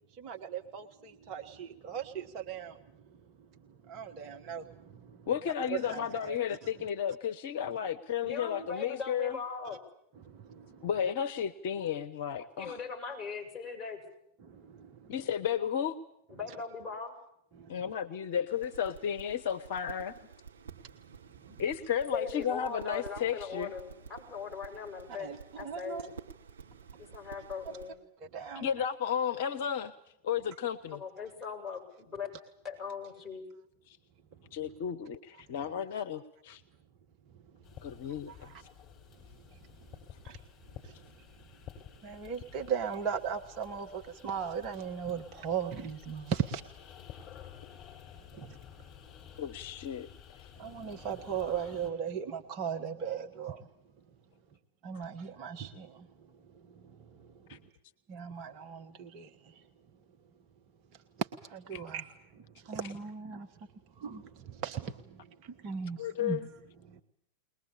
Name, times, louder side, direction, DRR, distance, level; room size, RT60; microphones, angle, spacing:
voice 1, 0.2-2.8 3.8-5.3 5.6-6.4 10.2-10.9 14.4-15.1 17.5-17.8 25.1-26.1 27.6-27.8 28.2-28.9 38.3-38.6 40.2-40.4 40.8-40.9 42.0-46.6 48.4-48.6 50.6-53.7 54.8-56.1 56.7-57.6 58.1-59.6 61.2-62.1 62.3-63.5 64.0-66.4 66.9-67.0, right 7 dB, 40° right, 4 dB, 1.3 m, -38 dB
voice 2, 5.3-9.4 10.8-12.8 15.1-16.0 17.7-20.2 21.6-23.7 28.5-29.9 30.2-31.0 33.9-34.0 34.5-36.6 37.8-38.5 49.4-50.1 50.4-50.5 57.5-57.6 61.7-61.8 66.0-66.5, left 8 dB, 50° left, 9 dB, 0.9 m, -33 dB
voice 3, 8.2-9.8 12.6-14.0 16.3-17.2 22.1-25.3 25.6-26.1 27.0-28.0 31.0-32.3 32.6-33.4, left 5 dB, 5° left, -1 dB, 7.7 m, -40 dB
sound 1, 18.5-27.9, right 6 dB, 65° right, 3.0 m, -51 dB
sound 2, 37.6-51.9, left 9 dB, 35° left, 7.4 m, -52 dB
21.5 x 20.5 x 8.6 m, 0.74 s
figure-of-eight pair, 90°, 0 cm